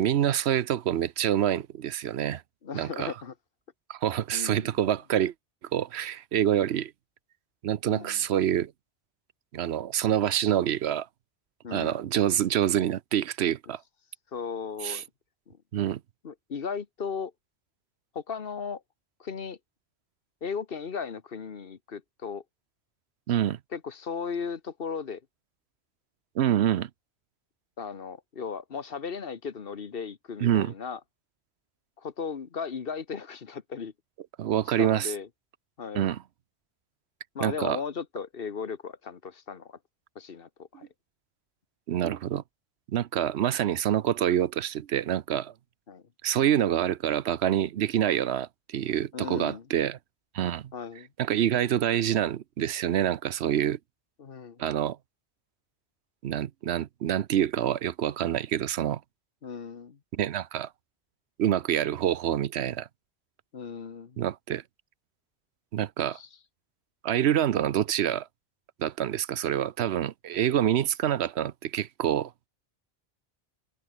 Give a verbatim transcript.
みんなそういうとこめっちゃうまいんですよね。なんか、こう、そういうとうん。こばっかり、こう、英語より、なんとなくそういう、あの、その場しのぎが、あの、うん。上手、上手になっていくというか、そううん、意外と他の国、英語圏以外の国に行くと、うん、結構そういうところで、うん、うん、あの、要はもう喋れないけどノリで行くみたいうん、なことが意外と役に立ったりわしかります。たんで、はい。うん。まあでももなんか、うちょっと英語力はちゃんとしたのが欲しいなと。はい。なるほど。なんか、まさにそのことを言おうとしてて、なんか、はい。そういうのがあるからバカにできないよなっていううとこがあっん。て、うん。はい。なんか意外と大事なんですよね。なんかそういう、うん。あの、なん、なん、なんていうかはよくわかんないけど、その、うん。ね、なんか、うまくやる方法みたいなうん。のって、なんか、アイルランドのどちらだったんですか、それは。多分、英語身につかなかったのって結構、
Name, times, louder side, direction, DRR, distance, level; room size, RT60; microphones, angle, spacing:
voice 1, 0.0-2.4 2.7-3.1 3.9-5.3 5.7-6.9 7.6-8.7 9.5-11.1 11.7-13.8 14.8-15.0 15.7-16.0 23.3-23.6 26.4-26.9 30.4-30.7 34.4-35.1 35.9-36.2 37.4-37.8 41.9-42.4 42.9-45.5 46.2-50.0 50.3-50.7 51.2-53.8 54.6-55.0 56.2-59.0 60.2-60.7 61.4-62.9 64.2-64.6 65.7-66.2 67.0-68.3 68.8-72.3, right 10 dB, 85° right, 1.0 m, -26 dB
voice 2, 2.6-3.3 4.3-4.7 7.8-8.2 11.6-12.0 14.3-15.0 15.5-15.6 16.2-17.3 18.1-18.8 19.2-19.6 20.4-22.4 23.7-25.2 27.8-31.0 32.0-33.9 34.8-35.3 35.8-36.1 37.3-39.8 40.1-40.9 45.9-46.0 49.1-49.7 50.7-51.1 54.2-54.6 59.4-60.0 63.5-64.2 66.1-66.3, left 6 dB, 60° left, 1.4 m, -36 dB
open air
omnidirectional pair, 1.1 m